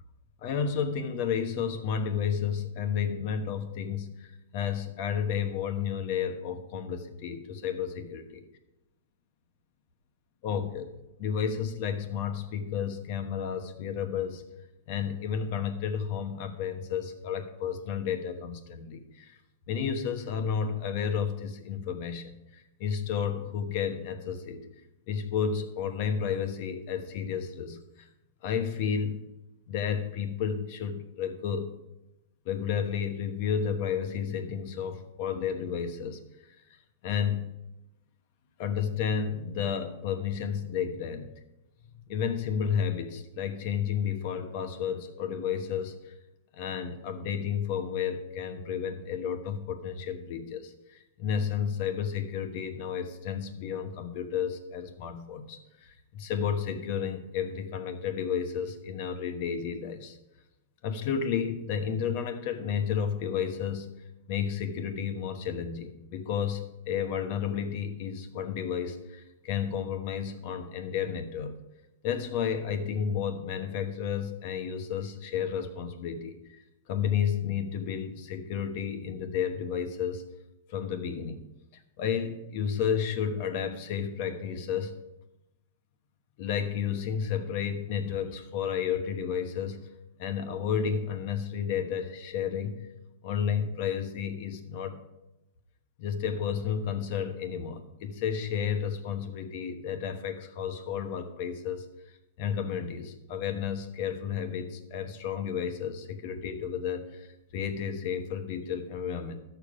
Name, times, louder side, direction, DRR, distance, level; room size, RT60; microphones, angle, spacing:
voice 1, 0.4-8.4 10.4-10.9 11.2-14.4 14.9-19.4 19.7-24.7 25.1-28.1 28.4-29.2 29.7-31.7 32.4-36.2 37.0-37.5 38.6-41.3 41.9-46.1 46.5-60.2 60.8-63.9 64.3-71.6 72.0-80.2 80.7-81.4 82.0-84.9 86.4-89.9 90.2-92.9 93.2-95.1 96.0-101.8 102.4-109.3, left 7 dB, 45° left, 8 dB, 1.1 m, -32 dB
12.0 x 6.9 x 5.0 m, 0.95 s
supercardioid pair, 165°, 0 cm